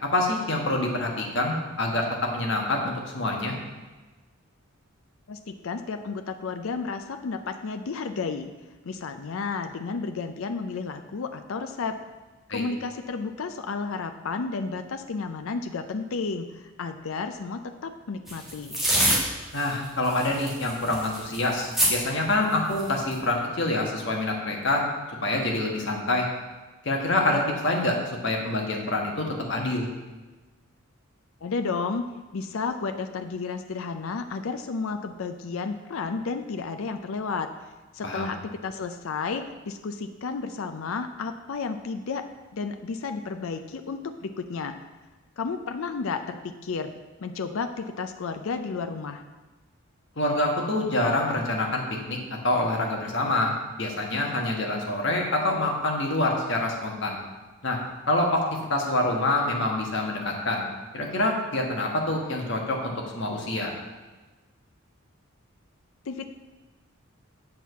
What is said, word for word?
Apa sih yang perlu diperhatikan agar tetap menyenangkan untuk semuanya? Pastikan setiap anggota keluarga merasa pendapatnya dihargai. Misalnya dengan bergantian memilih lagu atau resep. Baik. Komunikasi terbuka soal harapan dan batas kenyamanan juga penting agar semua tetap menikmati. Nah, kalau ada nih yang kurang antusias, biasanya kan aku kasih peran kecil ya sesuai minat mereka supaya jadi lebih santai. Kira-kira ada tips lain nggak supaya pembagian peran itu tetap adil? Ada dong, bisa buat daftar giliran sederhana agar semua kebagian peran dan tidak ada yang terlewat. Setelah Paham? aktivitas selesai, diskusikan bersama apa yang tidak dan bisa diperbaiki untuk berikutnya. Kamu pernah nggak terpikir mencoba aktivitas keluarga di luar rumah? Keluarga aku tuh jarang merencanakan piknik atau olahraga bersama. Biasanya hanya jalan sore atau makan di luar secara spontan. Nah, kalau aktivitas luar rumah memang bisa mendekatkan. Kira-kira kegiatan apa tuh yang cocok untuk semua usia? Aktivitas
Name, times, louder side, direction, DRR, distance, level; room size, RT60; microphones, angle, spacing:
voice 1, 0.0-3.5 12.5-12.6 19.5-24.8 25.2-26.3 26.8-28.0 28.2-29.9 38.0-38.3 50.2-52.2 52.4-53.5 53.8-57.2 57.6-57.8 58.1-58.4 58.7-60.6 60.9-63.7, left 2 dB, 55° left, 0 dB, 1.4 m, -26 dB
voice 2, 5.3-8.5 8.8-12.0 12.5-18.8 31.4-32.0 32.3-37.5 37.9-42.3 42.5-44.8 45.4-46.9 47.2-49.2 66.1-66.3, left 4 dB, 70° left, 8 dB, 0.5 m, -32 dB
sound 1, 18.3-19.2 19.6-19.7 20.1-21.9 22.7-23.1, right 1 dB, ahead, 1.4 m, -25 dB
7.4 x 4.7 x 6.8 m, 1.2 s
head